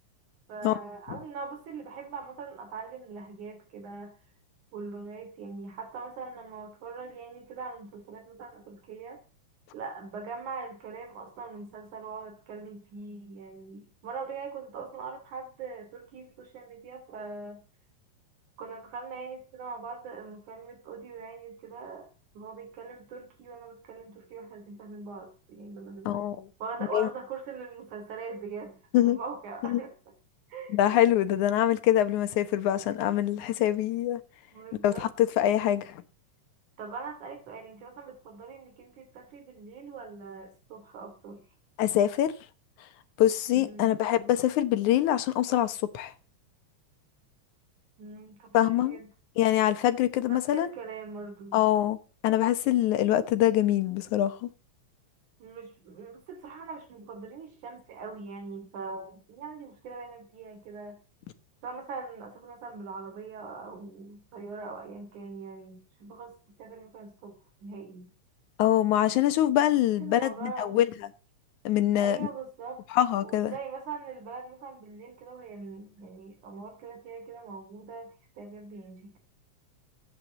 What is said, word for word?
ف اه. او ان انا بصي اللي بحب مثلا اتعلم اللهجات كده واللغات، يعني حتى مثلا لما بتفرج يعني كده على مسلسلات مثلا تركية، لا بجمع الكلام اصلا من المسلسل واقعد اتكلم فيه. يعني مرة قبل كده كنت اصلا اعرف حد تركي في السوشيال ميديا، ف كنا دخلنا يعني كده مع بعض مكالمة اوديو يعني وكده، هو بيتكلم تركي وانا بتكلم تركي واحنا الاتنين فاهمين بعض. يعني ده بالنسبة اه. لي واخدة جامد. واخدة كورس للمسلسلات بجد في الموقع. ده حلو. ده ده انا اعمل كده قبل ما اسافر بقى عشان اعمل حسابي لو بالظبط. اتحطيت في اي حاجة. طب انا هسألك سؤال، انت مثلا بتفضلي انك انت تسافري بالليل ولا الصبح اكتر؟ اسافر. بصي انا مم. بحب اسافر بالليل عشان اوصل على الصبح. مم. طب حلو فاهمة؟ جدا. يعني على الفجر كده نفس مثلا. الكلام برضو. اه انا بحس ال- الوقت ده جميل بصراحة. مش بس بصراحة انا مش مفضلين الشمس قوي يعني، ف في عندي مشكلة دايما فيها كده، سواء مثلا اسافر مثلا بالعربية او طيارة او ايا كان، يعني مش بخص اسافر مثلا الصبح نهائي. اه ما عشان اشوف بقى بحس ان البلد من الموضوع، اولها، من ايوه بالظبط. صبحها كده. وتلاقي مثلا البلد مثلا بالليل كده وهي من- يعني الانوار كده فيها كده موجودة، تحسها بجد يعني شكل.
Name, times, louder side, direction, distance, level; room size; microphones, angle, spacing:
voice 1, 0.5-4.1 4.7-9.2 9.7-17.6 18.6-22.1 22.3-26.1 26.6-29.9 30.5-30.8 34.5-35.1 36.8-41.4 43.5-43.9 48.0-49.1 50.2-51.6 55.4-61.0 61.6-68.1 70.0-70.8 72.0-72.8 73.2-79.2, right 4 dB, 90° right, 4.2 m, -42 dB
voice 2, 26.1-26.5 26.9-27.1 28.9-29.2 29.6-29.8 30.7-34.2 34.8-36.0 41.8-42.3 43.2-46.1 48.5-49.0 49.4-50.7 51.5-52.0 52.2-54.5 68.6-70.9 71.6-72.3 72.9-73.5, left 12 dB, 85° left, 2.5 m, -24 dB
14.0 x 9.6 x 6.8 m
omnidirectional pair, 3.4 m